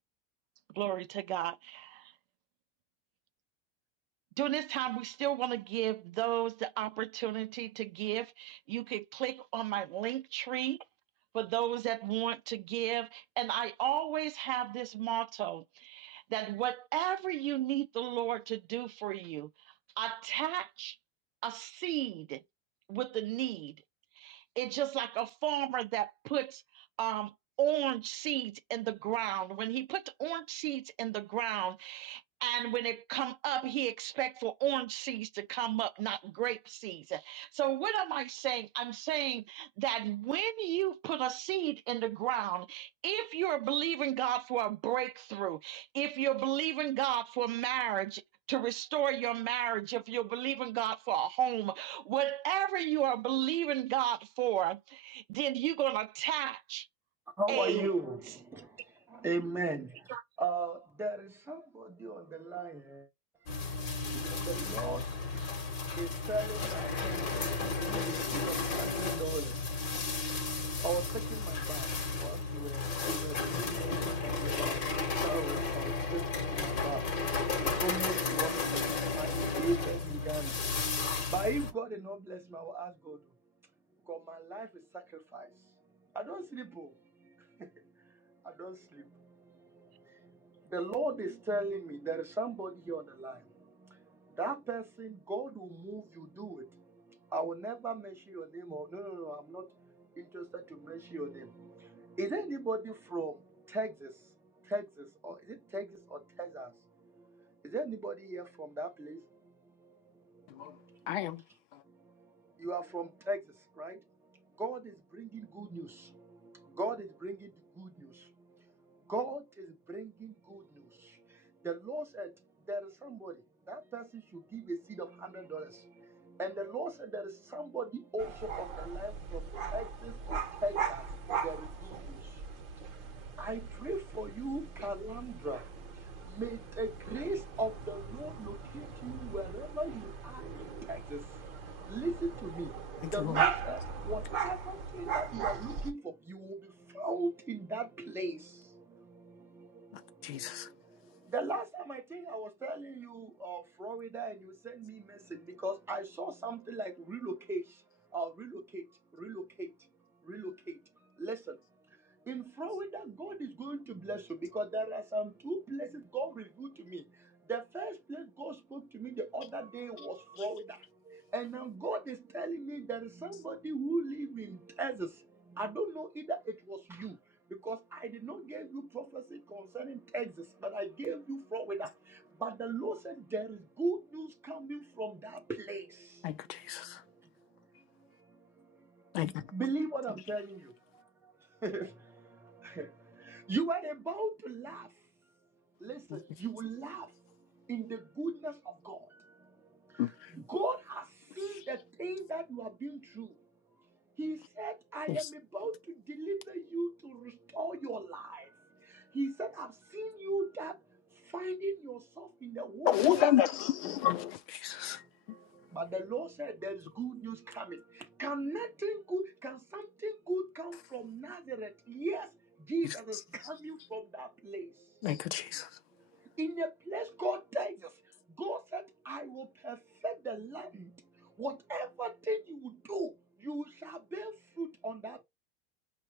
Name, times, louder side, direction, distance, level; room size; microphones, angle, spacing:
voice 1, 0.8-2.1 4.4-10.8 11.3-19.5 20.0-21.0 21.4-22.4 22.9-23.8 24.2-48.2 48.5-56.9 57.5-57.9 60.1-60.2 64.1-64.3, right 14 dB, 60° right, 0.5 m, -33 dB
voice 2, 57.4-63.1 64.4-65.6 66.0-69.7 70.8-71.9 72.2-83.2 84.1-85.6 86.1-88.1 88.4-111.1 111.9-114.0 114.6-122.3 122.7-132.5 132.8-157.8 158.1-159.7 160.2-161.6 162.3-177.2 177.5-186.5 186.8-187.3 188.0-189.2 189.5-194.9 195.8-200.0 200.3-203.3 204.2-213.2 214.7-215.0 215.3-225.0 226.2-235.2, right 2 dB, 5° right, 0.6 m, -39 dB
sound 1, 63.5-81.7, left 4 dB, 35° left, 1.0 m, -33 dB
voice 3, 111.1-111.4 111.7-111.8 143.0-143.4 149.9-150.7 186.2-187.0 189.1-189.5 196.1-196.2 200.0-200.3 205.1-205.3 212.8-215.0 222.8-222.9 225.0-225.8, left 11 dB, 60° left, 0.6 m, -31 dB
sound 2, 128.2-145.9, right 7 dB, 35° right, 1.0 m, -39 dB
5.3 x 2.3 x 3.1 m
supercardioid pair, 160°, 33 cm